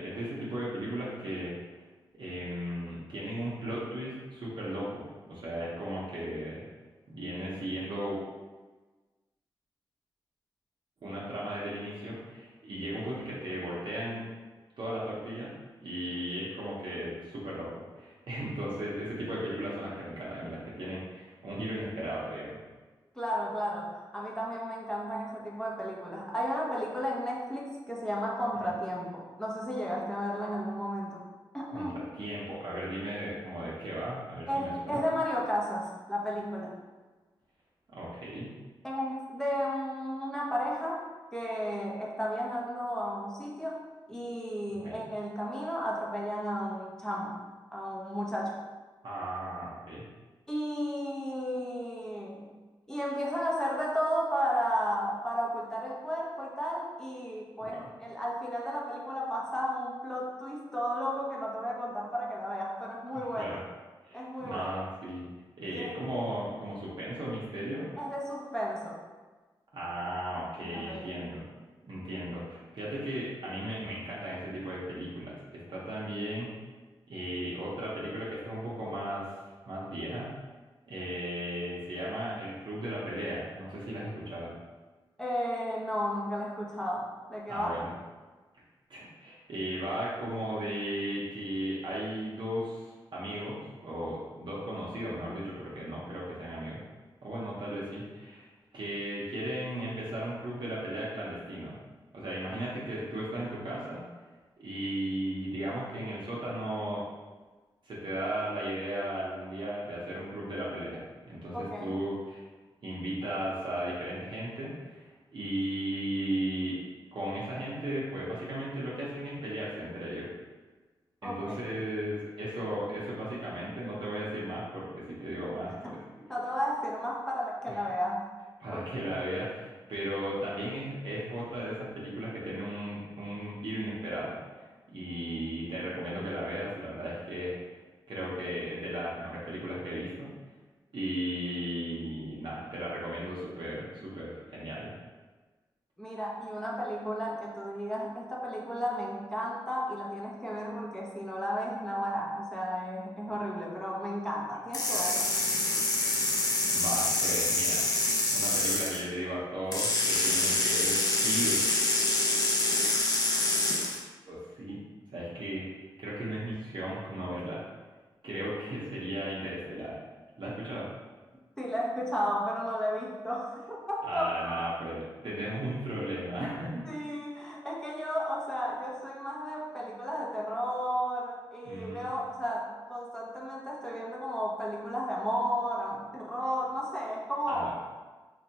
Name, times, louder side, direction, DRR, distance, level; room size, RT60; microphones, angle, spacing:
voice 1, 0.0-1.5 2.2-6.6 7.1-8.2 11.0-14.2 14.8-15.5 15.8-22.6 31.7-35.0 37.9-38.5 44.8-45.0 49.0-50.0 57.6-57.8 63.4-63.6 64.0-65.3 65.6-67.9 69.7-71.5 71.9-76.5 77.1-79.3 79.7-80.3 80.9-84.5 87.5-87.9 88.9-96.8 97.2-98.5 98.7-101.8 102.1-104.0 104.6-107.0 107.8-112.4 112.8-116.8 117.1-120.3 121.2-126.0 128.6-137.5 138.1-140.3 140.9-144.9 156.1-156.3 156.7-157.9 158.3-161.6 164.3-164.8 165.1-167.6 168.2-170.0 170.4-170.9 174.0-176.8 181.7-182.1 187.5-187.7, right 1 dB, 65° right, -6 dB, 0.7 m, -36 dB
voice 2, 23.1-31.2 31.5-31.9 34.5-36.7 38.8-41.0 41.3-47.4 47.7-48.6 50.5-52.5 52.9-63.6 64.1-64.7 65.7-66.0 68.0-69.0 70.6-71.2 85.2-87.7 111.5-112.0 121.2-121.5 125.8-128.3 128.7-129.1 146.0-155.3 171.6-174.7 176.8-187.7, equal, 5° left, -4 dB, 0.7 m, -33 dB
sound 1, 154.7-159.0 159.7-164.0, left 2 dB, 45° left, 0.5 m, -26 dB
4.0 x 2.2 x 2.8 m, 1.3 s
wide cardioid pair, 105°, 9 cm